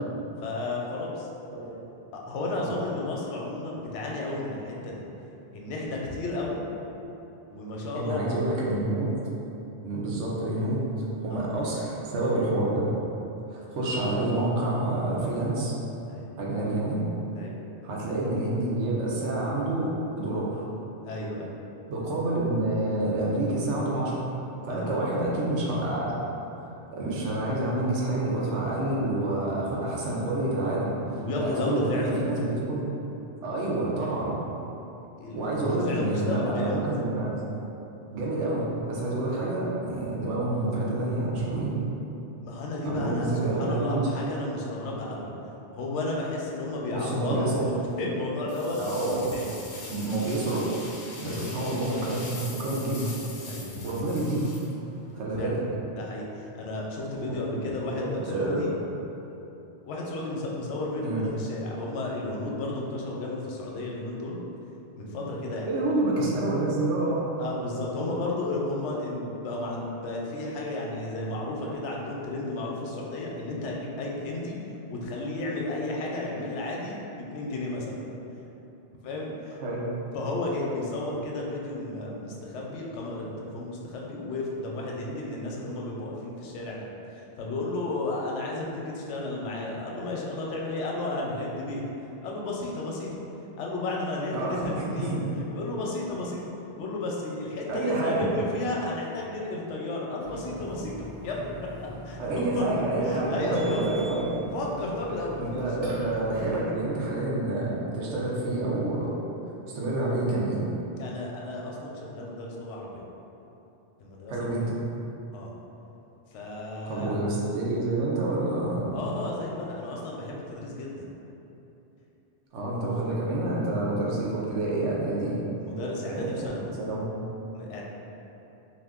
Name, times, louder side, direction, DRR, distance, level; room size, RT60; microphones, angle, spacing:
voice 1, 0.4-1.3 2.3-5.0 5.5-6.6 7.5-8.2 11.3-11.5 16.1-16.4 17.4-17.6 21.0-21.6 24.7-24.9 31.1-32.2 35.2-36.8 42.4-45.3 45.7-49.6 51.2-51.4 53.5-53.7 55.4-55.7 55.9-58.7 59.9-64.4 65.0-65.7 67.4-74.6 74.9-77.0 77.3-78.0 79.0-79.6 80.1-91.8 92.2-93.1 93.6-95.2 95.5-96.4 96.8-101.0 101.2-101.5 102.0-102.2 102.5-103.8 104.5-105.7 111.0-113.0 114.0-114.7 115.3-115.5 116.3-117.1 118.9-121.1 125.6-126.7 127.5-127.9, left 2 dB, 85° left, -2 dB, 0.9 m, -33 dB
voice 2, 7.9-9.1 9.8-12.9 13.5-15.7 16.4-17.0 17.8-20.6 21.9-24.3 24.6-26.1 26.9-32.8 33.4-34.4 35.3-37.3 38.1-41.7 42.8-44.0 46.9-47.7 48.8-49.2 49.9-50.7 51.2-53.2 53.7-54.5 55.2-55.6 57.1-57.4 57.7-58.6 61.0-61.2 65.7-67.2 79.6-79.8 94.3-95.2 97.7-98.3 102.2-104.3 105.4-109.1 109.7-110.6 114.3-114.8 116.9-119.0 122.5-125.4 126.1-126.5 126.8-127.1, right 2 dB, 90° right, -5 dB, 1.0 m, -28 dB
sound 1, 48.5-55.2, left 3 dB, 60° left, 0.4 m, -42 dB
Burping eructation, 100.2-106.6, equal, 45° right, 0.6 m, -40 dB
2.5 x 2.4 x 3.5 m, 3.0 s
omnidirectional pair, 1.2 m